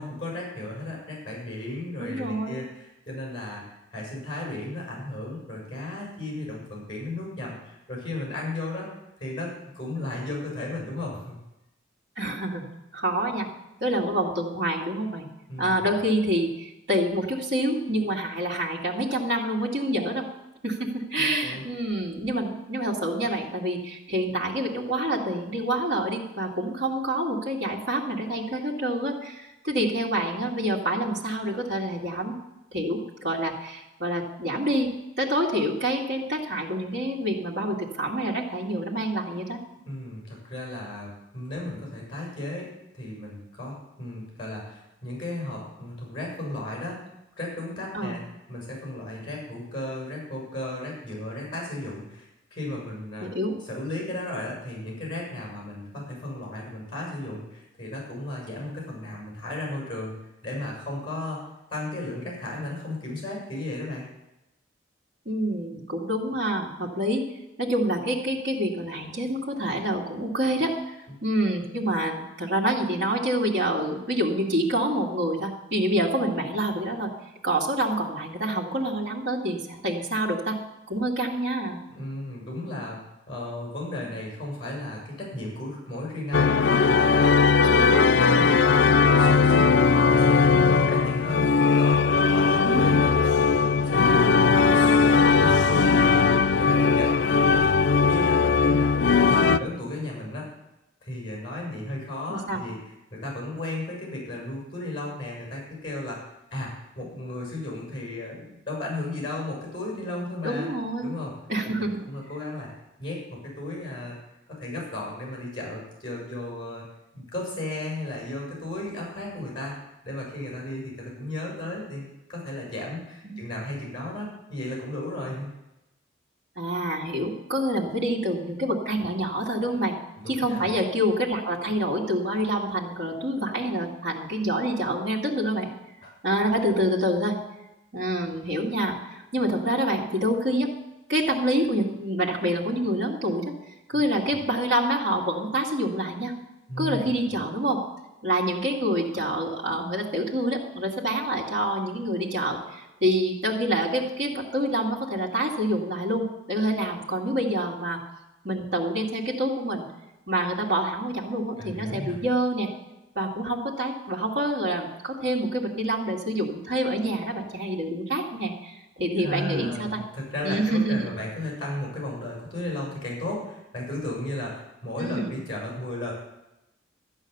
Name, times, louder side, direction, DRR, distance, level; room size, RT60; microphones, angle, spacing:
voice 1, 0.0-3.6 3.9-8.9 9.2-11.4 15.5-15.8 21.2-21.6 39.8-42.7 42.9-47.0 47.4-48.2 48.5-53.3 53.6-60.2 60.4-61.4 61.7-64.1 81.9-83.0 83.3-86.7 86.9-87.4 87.9-92.0 92.3-98.9 99.3-100.5 101.0-102.8 103.1-106.2 106.5-110.7 111.0-111.3 111.6-111.7 112.1-112.7 113.0-114.2 114.5-116.8 117.1-119.7 120.0-125.5 130.2-130.7 136.0-136.1 143.9-144.0 146.7-147.1 161.6-162.2 169.2-176.1, left 1 dB, 30° left, -1 dB, 6.5 m, -35 dB
voice 2, 2.0-2.6 12.2-12.7 12.9-13.5 13.8-15.3 15.6-20.3 20.6-32.4 32.7-34.9 35.2-39.6 47.9-48.2 53.2-53.6 65.3-67.2 67.6-70.7 71.2-77.1 77.4-80.6 80.9-81.8 87.6-88.1 92.6-93.0 102.3-102.6 110.4-111.1 111.5-112.0 123.2-123.4 126.6-130.0 130.3-135.7 136.2-137.4 137.9-140.7 141.1-143.5 143.9-146.3 146.8-147.8 148.2-158.0 158.4-159.9 160.3-162.7 163.2-170.0 170.4-171.1 175.0-175.4, right 1 dB, 70° right, -3 dB, 2.2 m, -27 dB
sound 1, 86.3-99.6, left 5 dB, 75° left, 0.5 m, -19 dB
13.5 x 8.9 x 6.8 m, 0.92 s
head